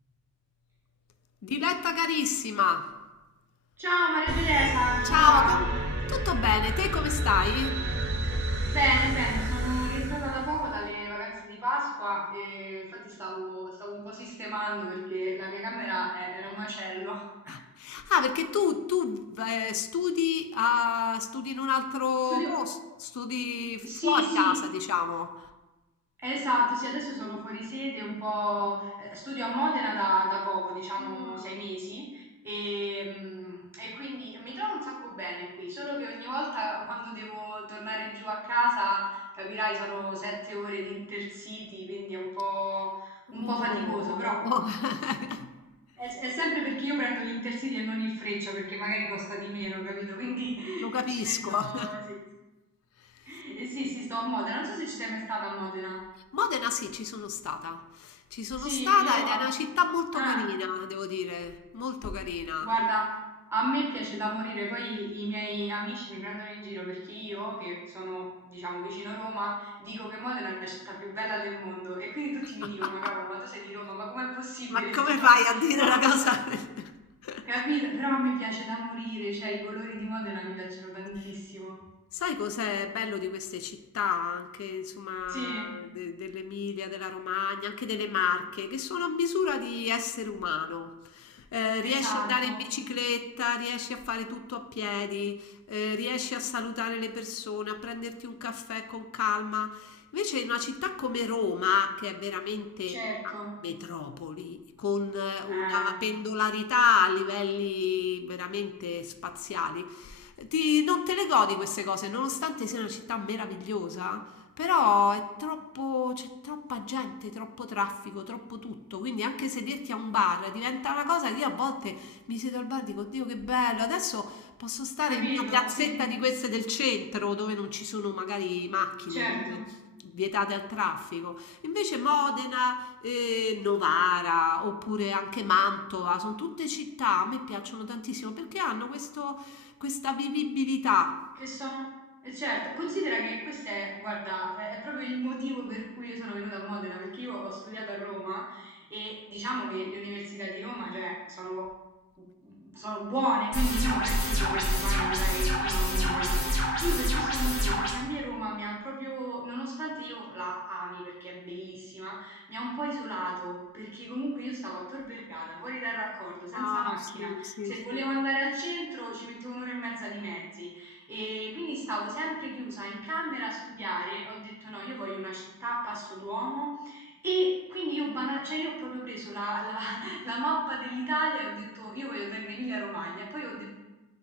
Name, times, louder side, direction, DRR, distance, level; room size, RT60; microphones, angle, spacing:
voice 1, 1.4-2.9 5.1-5.7 6.1-7.8 17.5-22.7 23.0-24.6 24.9-25.3 31.0-31.6 43.4-45.5 50.8-51.9 56.3-62.7 72.6-73.1 74.7-76.9 77.2-77.5 82.1-103.0 103.6-114.2 114.6-129.6 130.0-141.2 166.5-168.0, left 7 dB, 80° left, 11 dB, 0.3 m, -29 dB
voice 2, 3.8-5.6 8.7-17.6 22.3-22.5 23.8-24.5 26.2-44.4 46.0-52.2 53.3-56.0 58.6-59.4 60.1-60.4 62.6-63.1 63.5-75.3 75.8-75.9 77.4-81.8 85.3-85.7 91.8-92.6 102.9-103.5 105.5-105.9 125.1-125.9 129.1-129.6 141.4-141.9 142.2-151.7 152.2-183.7, right 1 dB, 10° right, -3 dB, 0.8 m, -33 dB
sound 1, 4.3-10.9, right 1 dB, 50° right, 0.6 m, -30 dB
sound 2, 153.5-157.9, equal, 60° left, 1.3 m, -27 dB
3.9 x 3.2 x 4.2 m, 1.1 s
head